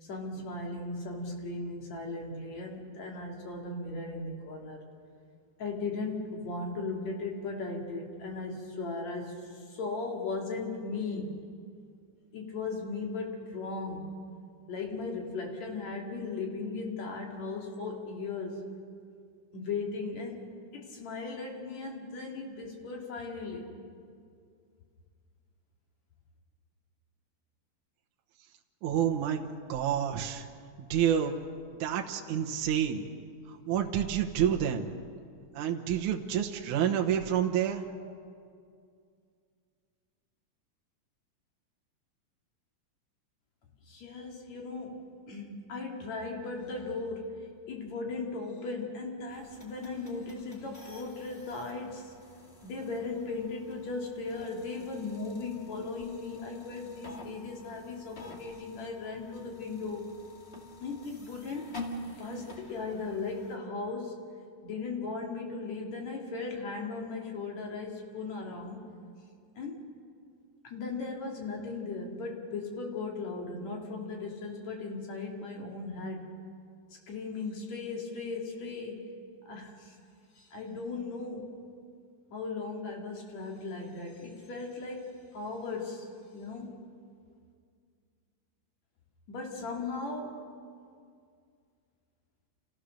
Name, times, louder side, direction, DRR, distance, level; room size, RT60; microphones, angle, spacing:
voice 1, 0.0-4.8 5.6-11.3 12.3-14.1 14.7-18.6 19.5-20.4 20.7-23.7 43.9-52.1 52.6-60.0 60.8-61.8 62.0-64.2 64.6-68.8 69.6-69.9 70.6-76.3 76.9-79.1 79.5-80.0 80.4-81.6 82.3-86.1 86.3-86.8 89.3-90.4, left 3 dB, 55° left, 1 dB, 3.5 m, -37 dB
voice 2, 28.8-29.4 29.7-30.5 30.9-31.3 31.8-33.1 33.5-34.9 35.5-37.8, right 9 dB, 70° right, 1 dB, 2.4 m, -28 dB
sound 1, 49.3-63.6, left 1 dB, 25° left, 1.4 m, -48 dB
29.5 x 15.5 x 6.5 m, 2.3 s
omnidirectional pair, 4.0 m